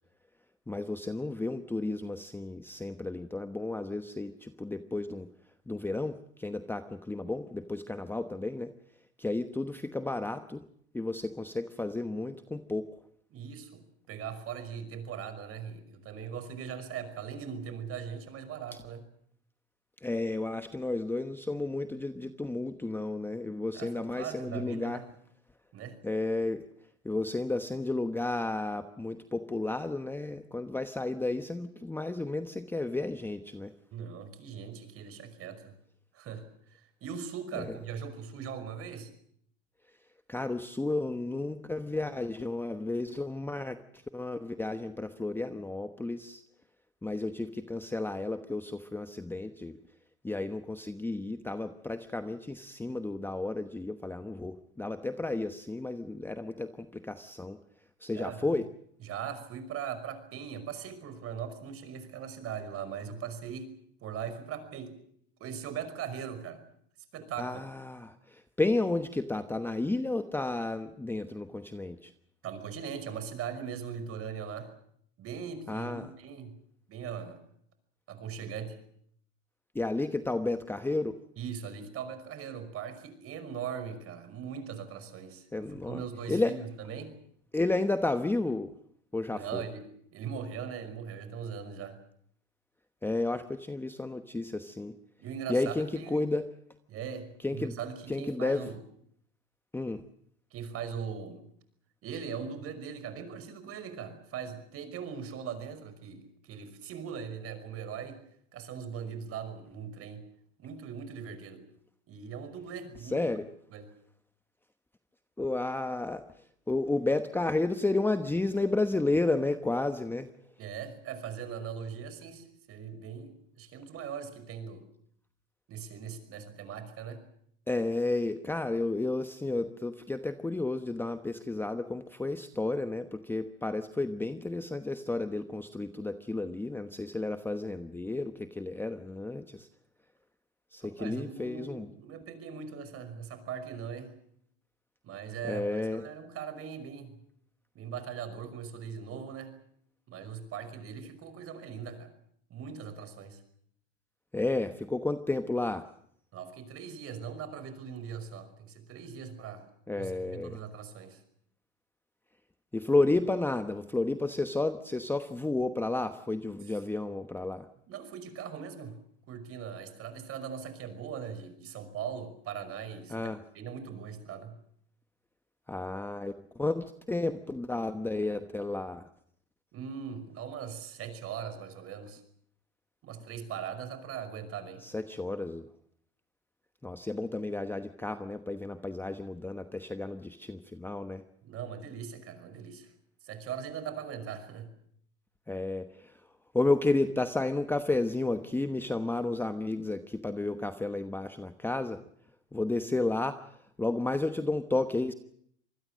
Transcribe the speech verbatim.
Mas você não vê um turismo assim sempre ali. Então é bom, às vezes, você ir, tipo, depois de um, de um verão, que ainda tá com um clima bom, depois do carnaval também, né? Que aí tudo fica barato e você consegue fazer muito com pouco. Isso, pegar fora de temporada, né? Eu também gosto de viajar nessa época. Além de não ter muita gente, é mais barato, né? É, eu acho que nós dois não somos muito de, de tumulto, não, né? E você As ainda mais fases sendo da de vida, lugar. né? É, e você ainda sendo de lugar muito populado, né? Quando vai sair daí, você não- mais ou menos você quer ver a gente, né? Não, que gente aqui, deixa quieto. E o sul, cara? Viajou pro sul já alguma vez? Cara, o sul eu nunca viajei. Uma vez eu marquei uma viagem para Florianópolis, mas eu tive que cancelar ela porque eu sofri um acidente e aí não consegui ir. Tava praticamente em cima do- da hora de ir. Eu falei, ah, não vou. Dava até para ir assim, mas era muita complicação. Você já É. foi? Já fui pra, pra Penha. Passei por Florianópolis, não cheguei a ficar na cidade lá, mas eu passei por lá e fui pra Penha. Conheci o Beto Carreiro, cara. Espetáculo. Ah, Penha onde que tá? Tá na ilha ou tá dentro no continente? Tá no continente, é uma cidade mesmo litorânea lá. Bem pequenininha, Ah, bem, bem ah, aconchegante. e é ali que tá o Beto Carreiro? Isso, ali que tá o Beto Carreiro. Um parque enorme, cara. Muitas atrações. É Fui com enorme. meus dois Ele, filhos é- também. ele ainda tá vivo ou já Não, foi? ele, ele morreu, né? Ele morreu já tem uns anos já. É, eu acho que eu tinha visto uma notícia assim. E o E aí engraçado é quem que que, cuida, é, quem que, engraçado que quem que quem faz deve. o, Hum, quem faz o, ele é um dublê dele, cara, bem parecido com ele, cara. Faz, tem, tem um show lá dentro que, que ele simula ele, né, como herói, caçando os bandidos lá num, num trem. Muito, muito divertido. E é um dublê, muito sério? parecido com ele. O, a- o, o Beto Carreiro seria uma Disney brasileira, né? Quase, né? É, é, fazendo analogia assim, seria bem, acho que é um dos maiores que tem do, nesse, nesse, nessa temática, né? É, cara, eu, eu assim, eu tô- fiquei até curioso de dar uma pesquisada como que foi a história, né? Porque parece que foi bem interessante a história dele construir tudo aquilo ali, né? Não sei se ele era fazendeiro, o que que ele era antes. Sei que Rapaz, eu ele não, fez um. não me apeguei muito nessa, nessa parte não, hein? Mas é, mas ele era um cara bem, bem, bem batalhador, começou desde novo, né? Mas os parques dele ficou coisa mais linda, cara. Muitas atrações. É, ficou quanto tempo lá? Lá eu fiquei três dias, não dá pra ver tudo em um dia só. Tem que ser três dias pra conseguir ver todas as atrações. E Floripa nada. Floripa você só, você só voou pra lá? Foi de, de avião pra lá? Não, fui de carro mesmo, curtindo a estrada. A estrada nossa aqui é boa, né? De, de São Paulo, Paraná e Santa Ah, Catarina, é muito boa a estrada. ah, e quanto tempo dá daí até lá? Hum, dá umas sete horas mais ou menos. Umas três paradas dá pra aguentar bem. Sete horas. Nossa, e é bom também viajar de carro, né? Pra ir vendo a paisagem mudando até chegar no destino final, né? Não, uma delícia, cara, uma delícia. Sete horas ainda dá pra aguentar. Ô, meu querido, tá saindo um cafezinho aqui. Me chamaram os amigos aqui pra beber o café lá embaixo na casa. Vou descer lá. Logo mais eu te dou um toque aí.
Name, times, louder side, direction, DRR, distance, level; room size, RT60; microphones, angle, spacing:
voice 1, 0.7-5.3 5.7-8.7 9.2-10.6 10.9-12.9 20.0-25.0 26.0-26.6 27.0-33.7 37.6-37.8 40.3-43.8 44.1-46.4 47.0-49.8 50.2-57.6 58.0-58.6 67.4-72.1 75.7-76.1 79.7-81.2 85.5-86.0 86.3-86.5 87.5-88.7 89.1-89.6 93.0-95.0 95.5-96.4 97.4-97.7 98.1-98.7 99.7-100.0 113.0-113.4 115.4-116.2 116.7-120.3 127.7-139.7 140.7-141.9 145.4-146.0 154.3-155.9 159.9-160.6 162.7-167.7 173.1-173.4 175.7-179.0 184.8-185.7 186.8-191.2 195.5-196.2 196.5-202.0 202.5-205.1, left 2 dB, 5° left, 9 dB, 1.1 m, -32 dB
voice 2, 13.3-19.0 23.7-25.1 25.7-26.0 33.9-35.7 36.1-39.1 58.1-58.6 59.0-63.7 64.0-64.9 65.4-66.6 67.1-67.6 72.4-74.7 75.2-76.5 76.9-77.4 78.1-78.8 81.4-85.5 85.9-87.1 89.3-92.0 95.2-96.3 96.9-98.8 100.5-101.4 102.0-108.2 108.5-110.2 110.6-111.6 112.1-113.2 113.7-113.9 120.6-124.8 125.7-127.2 140.8-144.1 145.0-147.2 147.7-149.5 150.1-152.1 152.5-153.4 156.3-159.6 160.0-161.2 167.9-169.0 169.3-174.5 179.7-182.2 183.0-184.8 191.4-192.9 193.2-194.7, right 7 dB, 40° right, 11 dB, 5.6 m, -40 dB
26.5 x 20.0 x 7.6 m, 0.67 s
supercardioid pair, 125°, 35 cm